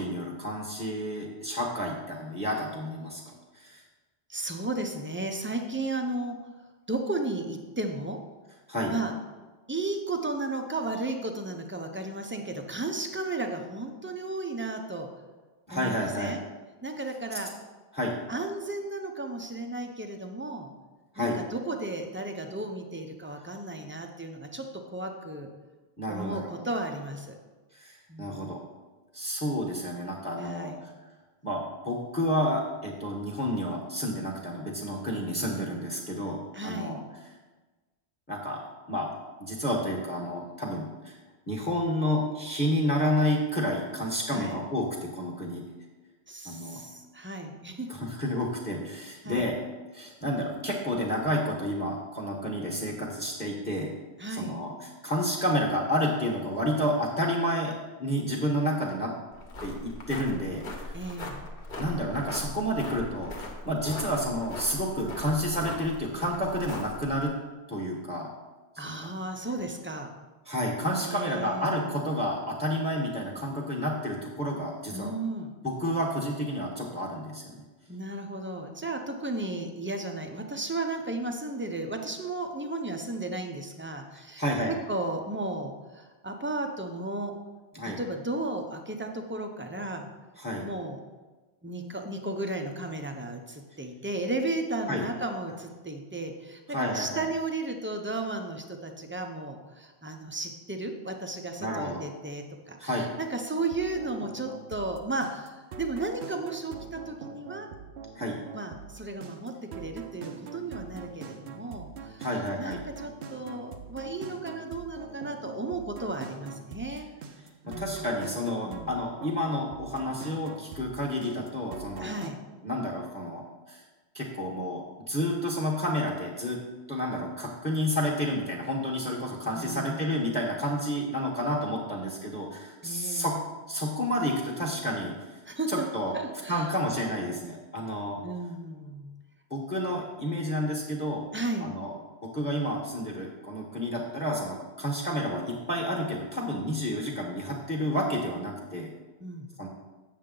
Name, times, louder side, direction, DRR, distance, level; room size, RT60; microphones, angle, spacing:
voice 1, 0.0-3.8 8.7-8.9 15.7-16.3 17.9-18.2 21.1-21.4 26.0-26.7 27.7-28.6 29.1-30.9 31.4-37.0 38.3-38.6 38.9-39.1 39.4-41.2 41.5-45.6 46.4-46.8 47.9-49.6 49.9-53.9 54.3-57.7 58.0-59.1 59.6-61.0 61.8-67.3 67.7-68.3 68.8-69.0 70.4-75.1 75.6-77.6 84.4-84.7 87.7-88.0 90.4-90.7 94.9-95.1 96.7-97.3 101.6-102.0 102.8-103.1 108.1-108.3 112.2-112.8 117.6-122.3 122.6-123.8 124.1-124.8 125.1-126.6 126.9-133.4 133.7-135.4 135.7-136.1 136.5-138.2 139.5-141.2 141.6-141.9 142.3-148.9 149.6-149.7, equal, 10° left, -1 dB, 0.9 m, -30 dB
voice 2, 4.3-6.4 6.9-8.2 8.9-9.1 9.7-15.1 15.7-16.4 16.8-17.5 18.3-20.7 21.2-25.5 26.1-27.4 28.1-28.5 30.4-30.8 36.5-37.0 44.3-44.6 46.3-47.9 49.2-49.5 54.2-54.6 60.9-61.5 68.8-70.1 71.0-71.8 74.9-75.5 77.9-84.4 84.9-87.3 87.8-90.1 90.6-91.0 91.6-107.7 108.5-112.3 112.6-117.1 117.7-118.1 118.6-118.9 122.0-122.4 129.5-130.1 132.8-133.3 135.5-135.9 136.1-136.7 138.2-139.1 141.3-141.8 149.2-149.5, right 2 dB, 15° right, 5 dB, 0.5 m, -34 dB
sound 1, 59.3-67.3, left 1 dB, 50° left, 1.1 m, -40 dB
sound 2, 103.6-122.3, right 6 dB, 70° right, 0.9 m, -43 dB
8.3 x 6.6 x 3.8 m, 1.2 s
omnidirectional pair, 1.2 m